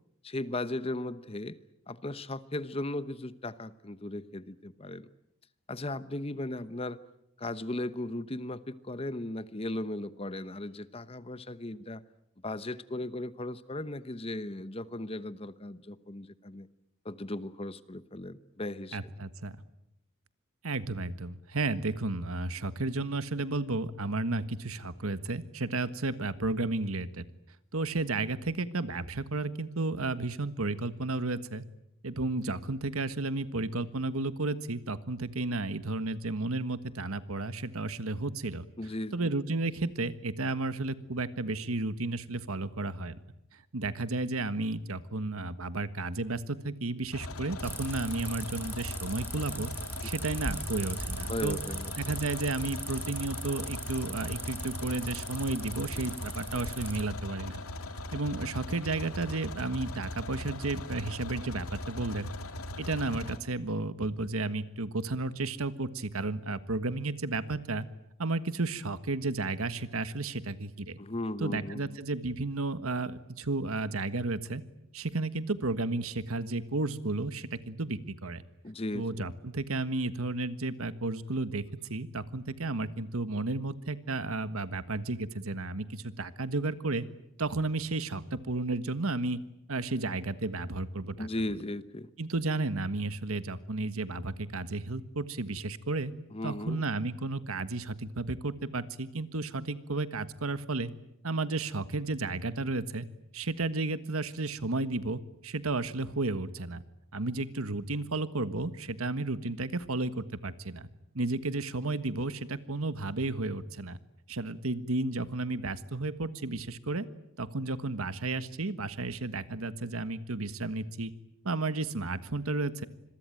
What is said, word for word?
সেই বাজেটের মধ্যে আপনার শখের জন্য কিছু টাকা কিন্তু রেখে দিতে পারেন। আচ্ছা, আপনি কি মানে আপনার কাজগুলো এরকম রুটিন মাফিক করেন নাকি এলোমেলো করেন? আর এই যে টাকা-পয়সা কি এটা বাজেট করে, করে খরচ করেন নাকি যে যখন যেটা দরকার যখন যেখানে ততটুকু খরচ করে ফেলেন ব্যয় হিসেবে? আচ্ছা, আচ্ছা। একদম, একদম। হ্যাঁ, দেখুন আ শখের জন্য আসলে বলব আমার না কিছু শখ রয়েছে। সেটা হচ্ছে আ প্রোগ্রামিং রিলেটেড। তো সে জায়গা থেকে একটা ব্যবসা করার কিন্তু আ ভীষণ পরিকল্পনাও রয়েছে। এবং যখন থেকে আসলে আমি পরিকল্পনাগুলো করেছি, তখন থেকেই না এই ধরনের যে মনের মধ্যে টানাপড়া সেটা আসলে হচ্ছিল। জি, তবে জি। রুটিনের ক্ষেত্রে এটা আমার আসলে খুব একটা বেশি রুটিন আসলে ফলো করা হয় না। দেখা যায় যে আমি যখন আ বাবার কাজে ব্যস্ত থাকি বিশেষ করে, তখন না আমি আমার জন্য যে সময় কুলাবো সেটাই না হয়ে ওঠে না। হয়ে তো ওঠে না। দেখা যায় যে আমি প্রতিনিয়ত একটু আ একটু, একটু করে যে সময় দিব সেই ব্যাপারটাও আসলে মেলাতে পারি না। এবং শখের জায়গাটা যে আমি টাকা-পয়সার যে আ হিসাবের যে ব্যাপারটা বললেন, এটা না আমার কাছে ব বলব যে আমি একটু গোছানোর চেষ্টাও করছি। কারণ আ প্রোগ্রামিং এর যে ব্যাপারটা, আমার কিছু শখের যে জায়গা সেটা আসলে সেটাকে ঘিরে। হুম, তো হুম, দেখা হুম। যাচ্ছে যে বিভিন্ন আ কিছু আ জায়গা রয়েছে, সেখানে কিন্তু প্রোগ্রামিং শেখার যে কোর্সগুলো সেটা কিন্তু বিক্রি করে। জি, তো জি। যখন থেকে আমি এ ধরনের যে আ কোর্সগুলো দেখেছি, তখন থেকে আমার কিন্তু মনের মধ্যে একটা আ বা ব্যাপার জেগেছে যে না আমি কিছু টাকা জোগাড় করে তখন আমি সেই শখটা পূরণের জন্য আমি আ সেই জায়গাতে ব্যবহার করব জি, টাকাগুলো। জি, জি। কিন্তু জানেন আমি আসলে যখন এই যে বাবাকে কাজে হেল্প করছি বিশেষ করে, হুম, তখন হুম। না আমি কোনো কাজই সঠিকভাবে করতে পারছি। কিন্তু সঠিকভাবে কাজ করার ফলে আমার যে শখের যে জায়গাটা রয়েছে, সেটার জায়গাতে আসলে সময় দিব, সেটাও আসলে হয়ে উঠছে না। আমি যে একটু রুটিন ফলো করব, সেটা আমি রুটিনটাকে ফলোই করতে পারছি না। নিজেকে যে সময় দিব, সেটা কোনোভাবেই হয়ে উঠছে না। সারাটি দিন যখন আমি ব্যস্ত হয়ে পড়ছি বিশেষ করে, তখন যখন বাসায় আসছি, বাসায় এসে দেখা যাচ্ছে যে আমি একটু বিশ্রাম নিচ্ছি বা আমার যে স্মার্টফোনটা রয়েছে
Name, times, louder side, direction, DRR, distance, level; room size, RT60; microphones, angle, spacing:
voice 1, 0.2-1.6 1.9-5.1 5.7-7.0 7.4-12.0 12.4-16.7 17.0-19.3 38.8-39.3 51.3-51.9 71.0-72.0 78.6-79.3 91.2-92.1 96.3-96.8, left 1 dB, 25° left, 15 dB, 0.9 m, -37 dB
voice 2, 18.9-19.5 20.6-27.2 27.7-31.6 32.0-38.7 39.1-43.2 43.7-49.7 50.0-51.6 52.0-57.6 58.1-62.3 62.8-67.9 68.2-71.0 71.4-74.6 74.9-78.4 78.9-81.6 81.9-87.0 87.4-89.4 89.7-91.3 92.2-96.1 96.4-100.9 101.2-103.1 103.3-106.8 107.1-110.9 111.1-114.0 114.3-117.1 117.4-121.1 121.4-122.9, right 2 dB, 80° right, 13 dB, 1.5 m, -33 dB
sound 1, 47.1-63.4, left 1 dB, 85° left, 2.8 m, -39 dB
sound 2, 47.6-57.0, right 2 dB, 10° right, 2.7 m, -40 dB
26.5 x 22.0 x 9.1 m, 0.84 s
head